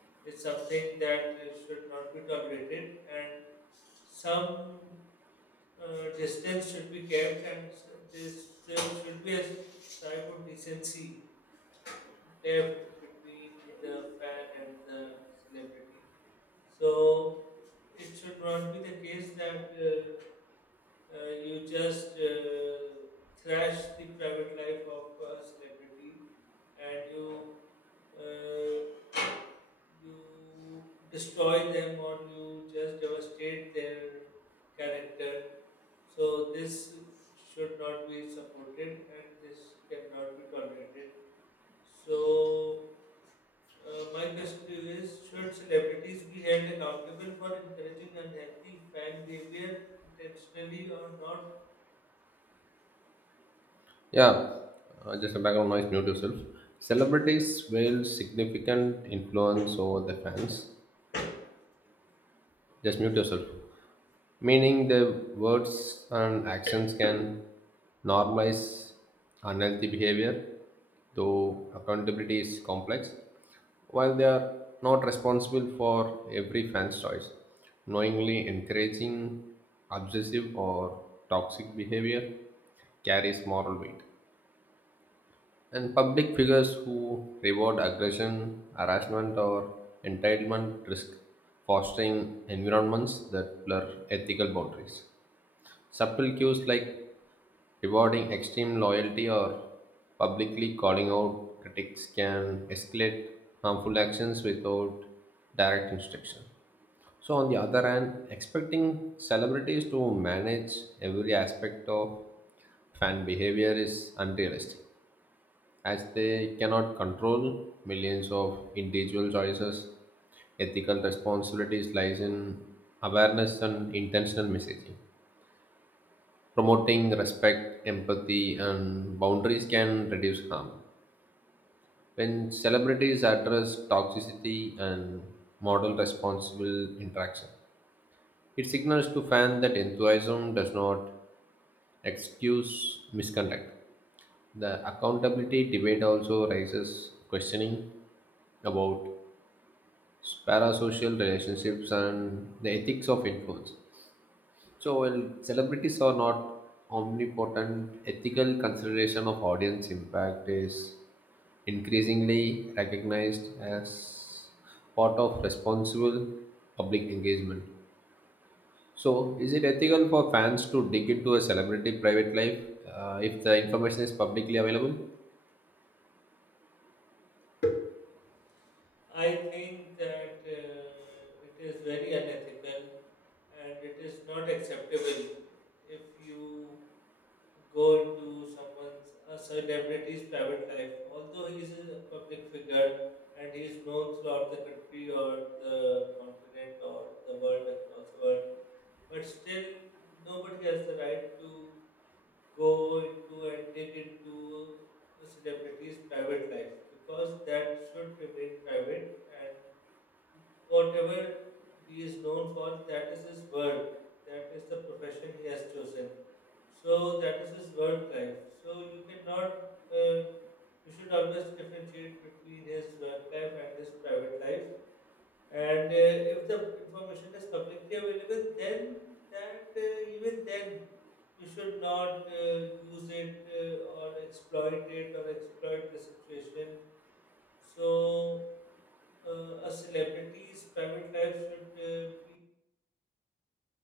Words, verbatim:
It's something that should not be tolerated, and some uh, distance should be kept, and s- this there should be a type of decency left between the fan and the celebrity. So it should not be the case that uh, uh, you just uh, thrash the private life of a celebrity, and you uh, you destroy them, or you just devastate their character. So this should not be supported, and this cannot be tolerated. So uh, my question to you is: should celebrities be held accountable for encouraging unhealthy fan behavior intentionally or not? Yeah, uh, just a background noise, mute yourself. Celebrities wield significant influence over the fans. Just mute yourself. Meaning the words and actions can normalize unhealthy behavior, though accountability is complex. While they are not responsible for every fan's choice, knowingly encouraging obsessive or toxic behavior carries moral weight. And public figures who reward aggression, harassment, or entitlement risk fostering environments that blur ethical boundaries. Subtle cues like rewarding extreme loyalty or publicly calling out critics can escalate harmful actions without direct instruction. So, on the other hand, expecting celebrities to manage every aspect of fan behavior is unrealistic, as they cannot control millions of individual choices. Ethical responsibilities lies in awareness and intentional messaging. Promoting respect, empathy, and boundaries can reduce harm. When celebrities address toxicity and model responsible interaction, it signals to fans that enthusiasm does not excuse misconduct. The accountability debate also raises questioning about parasocial relationships and the ethics of influence. So, while celebrities are not omnipotent, ethical consideration of audience impact is increasingly recognized as part of responsible public engagement. So, is it ethical for fans to dig into a celebrity private life uh, if the information is publicly available? I think that uh, it is very unethical, and it is not acceptable if you go into someone's a celebrity's private life. Although he is a public figure and he is known throughout the country or the continent or the world, across the world, but still nobody has the right to go into and dig into a celebrity's private life, because that should remain private, and whatever he is known for, that is his work, that is the profession he has chosen. So that is his work life. So you cannot, uh, you should always differentiate between his work life and his private life. And uh, if the information is publicly available, then that uh, even then you should not uh, use it uh, or exploit it or exploit the situation. So uh, a celebrity's private life should uh, be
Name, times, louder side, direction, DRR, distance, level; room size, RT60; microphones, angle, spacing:
voice 1, 0.2-3.4 4.1-5.0 5.8-11.1 11.8-12.0 12.4-12.7 13.2-15.2 15.5-15.8 16.8-17.3 17.9-20.2 21.1-23.1 23.4-26.2 26.8-27.5 28.1-29.4 30.0-30.8 31.1-34.2 34.8-35.4 36.2-37.0 37.4-41.1 42.0-42.8 43.8-49.8 50.2-51.4 57.0-57.1 59.6-59.7 60.4-60.5 61.1-61.3 66.7-66.8 177.6-177.7 179.1-182.9 183.5-185.3 185.8-186.7 187.7-189.0 189.2-193.0 193.3-198.4 199.1-199.7 200.1-201.7 202.6-204.7 205.2-206.7 207.1-207.7 207.9-209.0 209.3-209.5 210.7-211.4 211.9-213.8 214.3-216.1 216.8-218.4 218.6-219.6 219.9-220.3 220.8-224.7 225.5-229.0 229.3-230.8 231.4-236.8 237.8-238.4 239.2-242.4, equal, 65° left, 1 dB, 0.9 m, -35 dB
voice 2, 55.0-56.3 56.8-60.7 62.8-63.4 64.4-67.2 68.0-68.9 69.4-70.3 71.2-71.6 71.9-73.1 73.9-74.5 74.8-77.3 77.9-79.3 79.9-80.9 81.3-82.2 83.0-83.9 85.7-89.7 90.0-91.0 91.7-95.0 95.9-96.8 97.8-99.5 100.2-101.3 101.8-103.1 103.6-104.9 105.6-106.3 107.3-108.2 108.5-112.1 113.0-114.6 115.8-117.5 117.9-119.8 120.6-122.5 123.0-124.7 126.6-130.7 132.2-135.2 135.6-137.3 138.6-141.0 142.0-143.6 144.5-147.8 148.6-149.0 150.2-153.6 154.8-156.4 156.9-160.9 161.7-164.5 165.0-166.2 166.8-167.6 169.0-172.5 172.9-175.0, right 1 dB, 10° right, 6 dB, 0.4 m, -29 dB
3.7 x 2.3 x 4.4 m, 0.88 s
cardioid pair, 90°, 19 cm